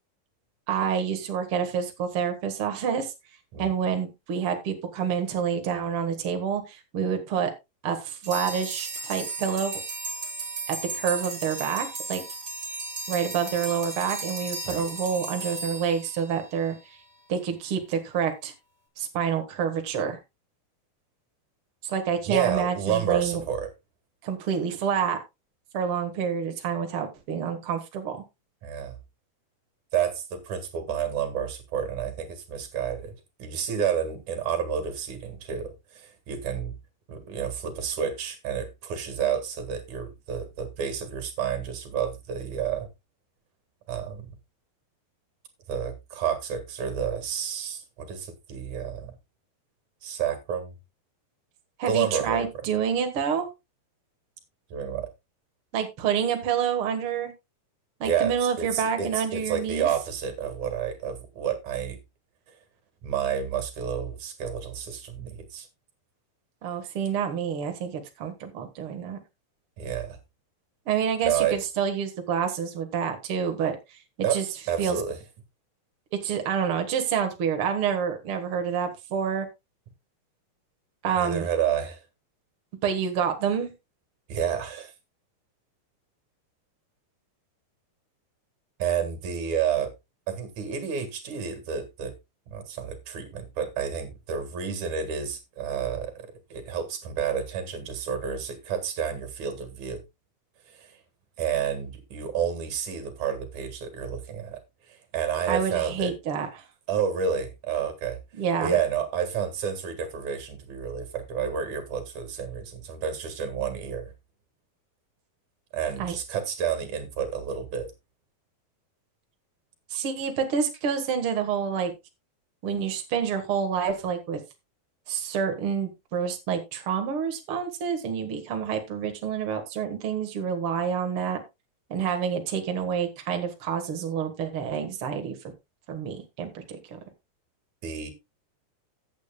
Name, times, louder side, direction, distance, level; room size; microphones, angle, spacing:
voice 1, 0.7-3.1 3.6-7.5 7.8-9.8 10.7-12.2 13.1-16.7 17.3-18.5 19.0-20.2 21.8-23.4 24.2-25.2 25.7-28.2 51.8-53.5 55.7-57.3 58.0-59.9 66.6-69.2 70.9-73.8 74.3-74.4 74.8-75.0 76.2-79.5 81.0-81.4 82.8-83.7 105.5-106.5 108.4-108.8 116.0-116.1 119.9-121.9 122.6-124.4 125.1-131.4 131.9-135.3 135.9-137.0, right 7 dB, 75° right, 1.2 m, -28 dB
sound 1, 8.2-16.8, right 2 dB, 30° right, 2.0 m, -35 dB
voice 2, 22.3-23.7 28.6-29.0 29.9-33.1 33.4-36.7 37.1-42.9 43.9-44.3 45.7-49.1 50.0-50.7 51.9-52.5 54.7-55.1 58.0-62.0 63.0-65.7 69.8-70.2 71.2-71.6 74.2-74.4 74.7-75.2 81.2-82.0 84.3-84.9 88.8-89.9 90.3-92.1 92.5-100.0 100.8-101.0 101.4-104.6 104.9-106.1 106.9-108.2 108.6-114.1 115.7-117.9 137.8-138.1, right 8 dB, 55° right, 2.6 m, -30 dB
15.5 x 8.6 x 2.3 m
omnidirectional pair, 5.1 m